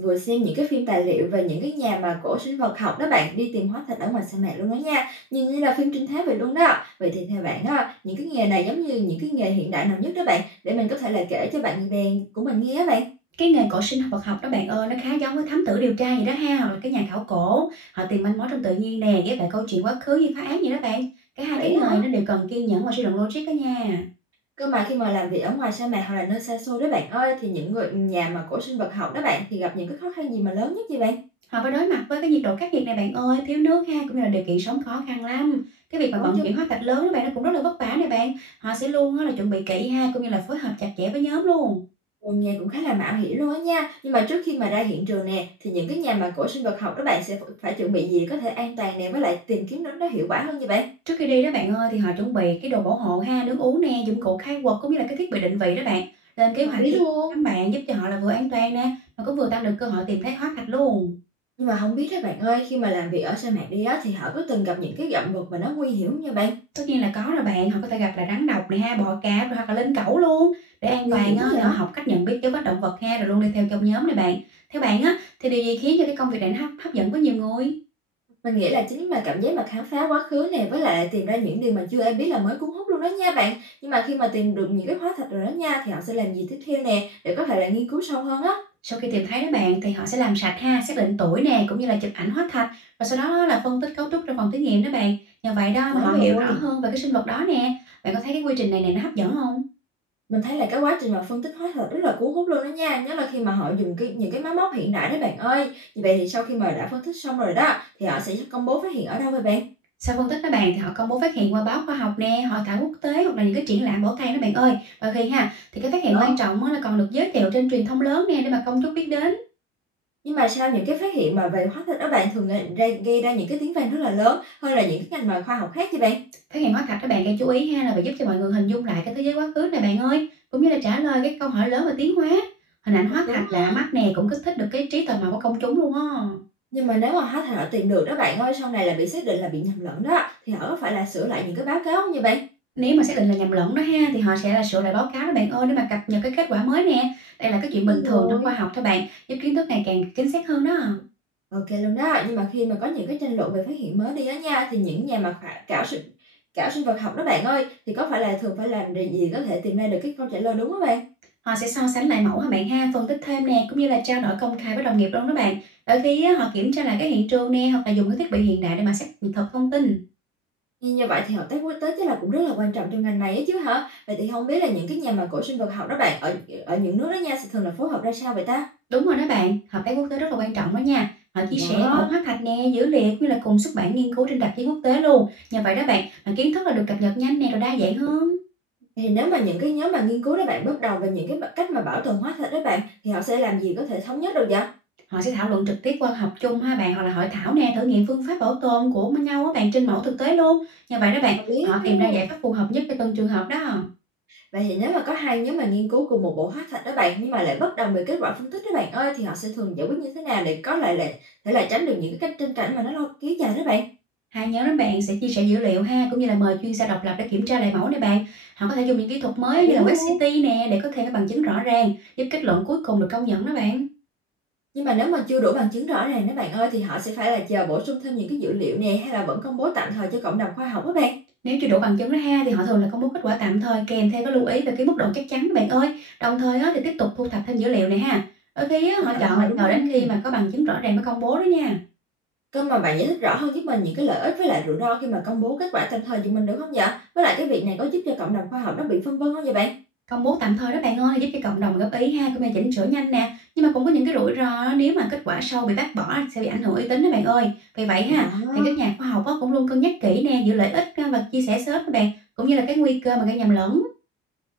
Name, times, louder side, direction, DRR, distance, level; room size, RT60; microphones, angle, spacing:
voice 1, 0.0-13.0 21.6-22.0 24.6-31.2 36.2-36.4 42.2-50.9 56.8-57.3 61.6-66.5 71.0-71.8 78.4-88.6 95.9-96.6 100.3-109.6 116.1-116.3 120.2-126.2 133.3-133.8 136.7-142.4 147.9-148.5 151.5-156.0 156.5-161.0 170.8-178.6 181.5-182.2 189.0-194.7 201.5-202.2 204.3-213.8 219.5-220.2 224.7-231.1 239.1-240.1 242.5-249.7 258.1-258.8, right 1 dB, 85° right, -4 dB, 0.7 m, -23 dB
voice 2, 13.4-21.0 21.4-24.1 31.5-35.6 35.9-41.8 51.1-56.0 56.4-56.8 57.3-58.9 59.2-61.2 66.8-70.6 70.8-74.4 74.7-77.7 89.1-92.7 93.0-95.1 95.4-97.7 98.0-99.6 110.0-119.4 126.5-130.2 130.5-132.4 132.8-136.4 142.8-151.0 161.5-165.5 165.9-170.0 178.9-181.0 181.3-188.4 195.1-200.6 200.9-201.4 201.6-203.9 214.3-221.9 222.3-223.8 231.4-238.2 238.6-241.8 250.1-253.3 253.6-257.5 257.7-262.1 262.4-263.9, right 3 dB, 60° right, 1 dB, 1.1 m, -22 dB
2.5 x 2.3 x 2.4 m, 0.27 s
figure-of-eight pair, 55°, 32 cm